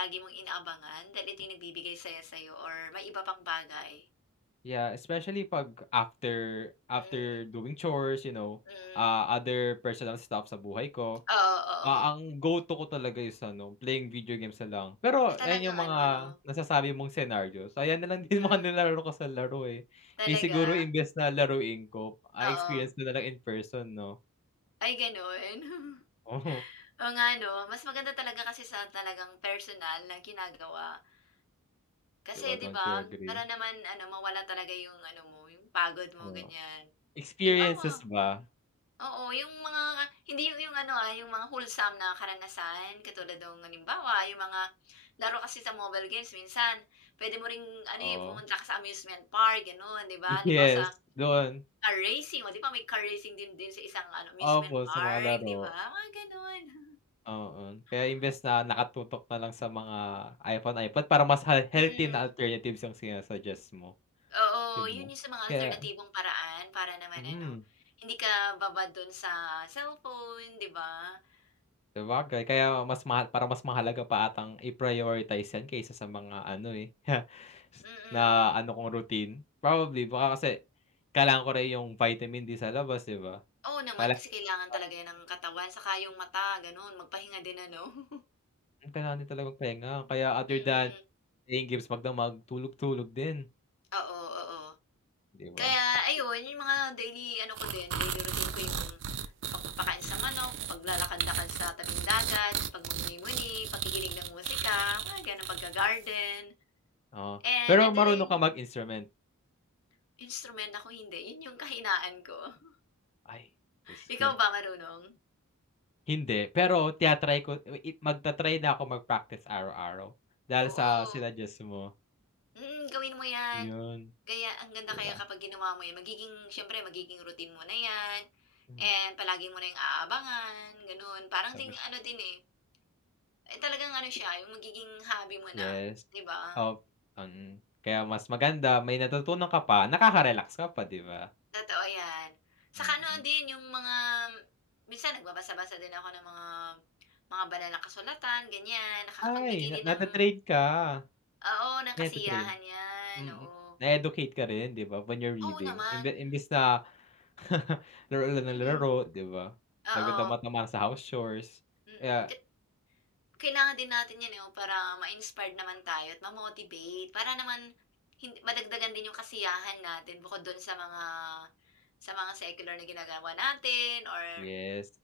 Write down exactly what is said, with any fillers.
lagi mong inaabangan dahil ito yung nagbibigay saya sa'yo or may iba pang bagay? Yeah, especially 'pag after after Hmm. doing chores, you know, Mm. ah, other personal stuff sa buhay ko, Oo, oo. ah, ang go-to ko talaga is ano, playing video games na lang. Pero Ah, ayan yung talagang mga ano nasasabi mong scenarios, ayan na lang din mga Hmm. nilalaro ko sa laro, eh. Kaya siguro Talaga? imbes na laruin ko, ah, experience Oo. ko na lang in person 'no? Ay gano'n? Oo. Oo nga 'no, mas maganda talaga kasi sa talagang personal na ginagawa. 'Di ba, Kasi 'di don't you ba, para agree? naman ano mawala talaga yung ano mo, yung pagod mo Oo. ganyan. Experiences Halimbawa ba? oo, yung mga hindi yung yung ano, ah, yung mga wholesome na karanasan katulad nung halimbawa yung mga laro kasi sa mobile games minsan puwede mo ring ano, eh, Oo. pumunta ka sa amusement park gano'n, 'di ba? Halimbawa sa Yes, doon. car racing, oh, 'di ba may car racing din din sa isang ano amusement Opo, sa mga park, 'di laro. ba? Mga gano'n. Oo, kaya imbes na nakatutok na lang sa mga iPhone, iPad parang mas ha healthy na Mm. alternatives yung sina-suggest mo, 'di Oo, ba? yun yung sa mga Kaya alternatibong paraan para naman ano, Mm. hindi ka babad dun sa cellphone, 'di ba? Sabagay kaya mas mahal parang mas mahalaga pa atang i-prioritize yan kaysa sa mga ano, eh, Mm. na ano kong routine. Probably baka kasi kailangan ko rin yung vitamin D sa labas, 'di ba? Oo naman, Kala kasi kailangan talaga yan ng katawan saka yung mata gano'n, magpahinga din ano? Hmm, kailangan din talaga magpahinga kaya other than Mm. playing games, magdamag, tulog-tulog din. Oo, oo. 'Di ba? Kaya ayun, yung mga daily ano ko din, daily routine ko yung pagpapakain sa manok, paglalakad-lakad sa tabing dagat, pagmumuni-muni, pakikinig ng musika, mga gano'n, pagga-garden. Oo, And pero eto marunong ka rin mag-instrument? Instrument, ako hindi, yun yung kahinaan ko. Ay, Diyos Ikaw ko. ba marunong? Hindi, pero tina-try ko i magta-try na ako mag-practice araw-araw dahil sa Oo. sinuggest mo. Mm, gawin mo yan. Yun, Kaya ang ganda 'di kaya ba? kapag ginawa mo yan, magiging siyempre magiging routine mo na yan Hmm. and palagi mo na yung aabangan, gano'n. Parang ding Tapos ano din, eh, eh, talagang ano siya, yung magiging hobby mo na, Yes, 'di ba? op mm, kaya mas maganda may natutunan ka pa, nakaka-relax ka pa, 'di ba? Totoo yan. Saka ano Mm. din yung mga minsan nagbabasa-basa din ako ng mga mga banal na kasulatan, ganyan. Ay, Nakakapagbigay na din ng nata-train ka. oo, ng Nete-train. kasiyahan yan, Mm, oo. na-educate ka rin 'di ba when you're Oo reading imbe naman. imbes na laro lang ng Mm. laro, 'di ba? Oo. Nagdadamot-dama sa house chores, Mm, kaya ka kailangan din natin yan, eh, oh, para ma-inspired naman tayo at ma-motivate para naman hin madagdagan din yung kasiyahan natin bukod dun sa mga sa mga secular na ginagawa natin or Yes.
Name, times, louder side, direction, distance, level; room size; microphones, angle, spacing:
voice 1, 0.0-4.0 6.9-7.4 8.7-9.1 11.3-12.1 15.4-16.3 18.4-18.6 20.2-20.8 22.4-22.8 24.8-26.0 26.4-31.0 32.3-36.9 37.4-38.0 39.0-50.9 51.8-57.0 57.9-58.0 61.7-62.2 64.3-67.6 68.0-71.2 77.8-78.4 83.6-88.2 90.5-91.0 93.9-94.7 95.6-99.2 99.5-106.5 107.4-108.3 110.2-112.7 113.9-115.2 120.6-121.2 122.5-123.7 124.3-128.3 128.8-132.4 133.5-135.8 136.1-136.6 141.5-142.3 142.7-144.4 144.9-146.8 147.3-150.2 151.4-153.8 155.4-156.1 158.5-158.8 159.8-160.3 161.9-162.3 163.4-167.7 168.2-171.5 172.0-174.5, left 6 dB, 75° left, 0.8 m, -35 dB
voice 2, 4.6-8.6 9.0-11.2 11.9-19.8 20.3-24.2 26.3-26.6 32.4-33.4 36.3-36.4 37.2-38.4 48.0-48.4 50.3-50.9 51.2-51.6 54.4-55.7 57.3-63.9 65.5-65.8 67.2-67.6 72.0-77.8 78.1-80.6 81.1-83.4 84.0-84.1 88.8-90.9 91.5-93.5 95.4-95.6 107.1-107.4 107.7-109.0 113.3-113.4 114.2-114.3 116.1-120.1 120.5-121.9 123.5-124.1 128.7-128.8 135.6-135.9 136.6-136.8 137.2-137.6 137.8-141.3 149.2-151.0 152.0-152.5 153.2-153.5 153.8-156.9 157.4-159.5 160.0-161.5 162.0-162.3 174.4-174.8, left 5 dB, 30° left, 0.3 m, -30 dB
sound 1, 97.6-106.1, right 9 dB, 60° right, 0.4 m, -35 dB
5.4 x 2.3 x 2.3 m
head